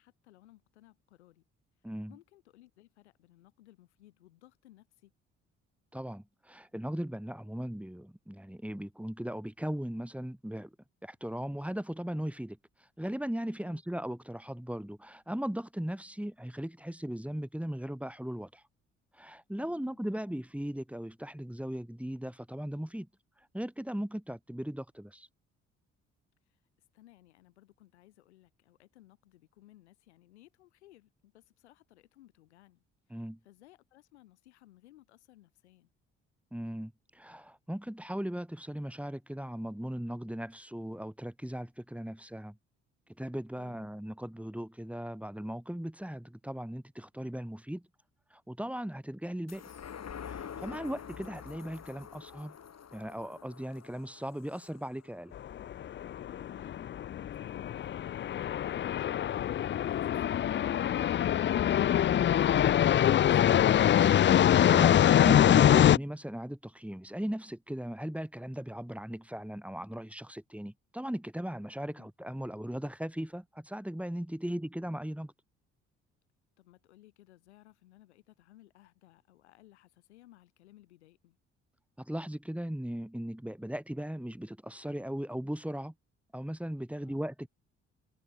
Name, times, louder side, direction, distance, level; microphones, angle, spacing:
voice 1, 0.0-1.4 2.1-5.1 13.6-13.8 19.6-20.0 26.5-26.6 26.9-35.9 43.5-43.9 56.5-64.0 72.0-72.1 74.5-74.6 76.6-81.4 87.0-87.2, left 15 dB, 90° left, 7.7 m, -60 dB
voice 2, 5.9-10.7 11.0-12.6 13.0-18.6 19.1-23.1 23.5-25.3 33.1-33.4 36.5-42.6 43.2-47.8 48.3-49.6 50.2-52.6 52.9-55.3 64.7-75.3 82.0-85.9 86.3-87.5, equal, 5° right, 7.4 m, -38 dB
sound 1, 49.5-56.3 56.7-56.8, left 8 dB, 50° left, 7.7 m, -47 dB
sound 2, 55.4-66.0, left 10 dB, 35° left, 0.5 m, -24 dB
hypercardioid pair, 50°, 33 cm